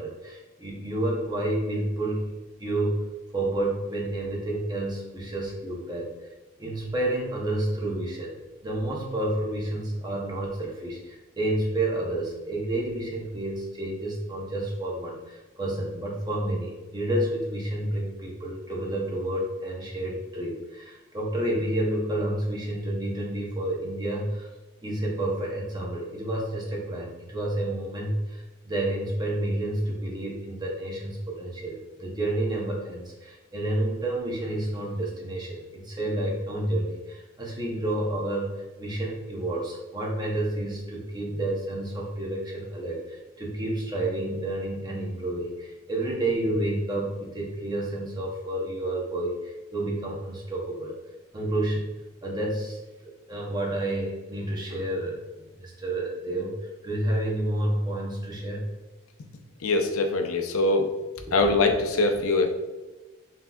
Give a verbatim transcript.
Y- Your why will pull you forward when everything else pushes you back. Inspiring others through vision. The most powerful visions are not selfish, they inspire others. A great vision creates changes not just for one person but for many. Leaders with vision bring people together toward and shared dream. Doctor A P J Abdul Kalam's Vision twenty twenty for India is a perfect example. It was just a plan, it was a movement that inspired millions to believe in the nation's potential. The journey never ends. A long term vision is not destination, it's a lifelong journey. As we grow, our vision evolves. What matters is to keep that sense of direction alive, to keep striving, learning, and improving. Every day you wake up with a clear sense of where you are going, you become unstoppable. Conclusion. Uh, that's uh, what I need to share, mister Dev. Do you have any more points to share? Yes, definitely. So I would like to share a few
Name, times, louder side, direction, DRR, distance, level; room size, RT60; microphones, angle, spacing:
voice 1, 0.0-2.3 2.6-3.1 3.3-6.3 6.6-8.4 8.6-24.5 24.8-51.0 51.3-51.9 52.2-56.6 56.8-58.6, right 1 dB, 20° right, -2 dB, 0.7 m, -30 dB
voice 2, 59.6-60.9 61.3-62.5, left 2 dB, 90° left, 5 dB, 0.5 m, -23 dB
5.7 x 2.7 x 2.3 m, 1.1 s
head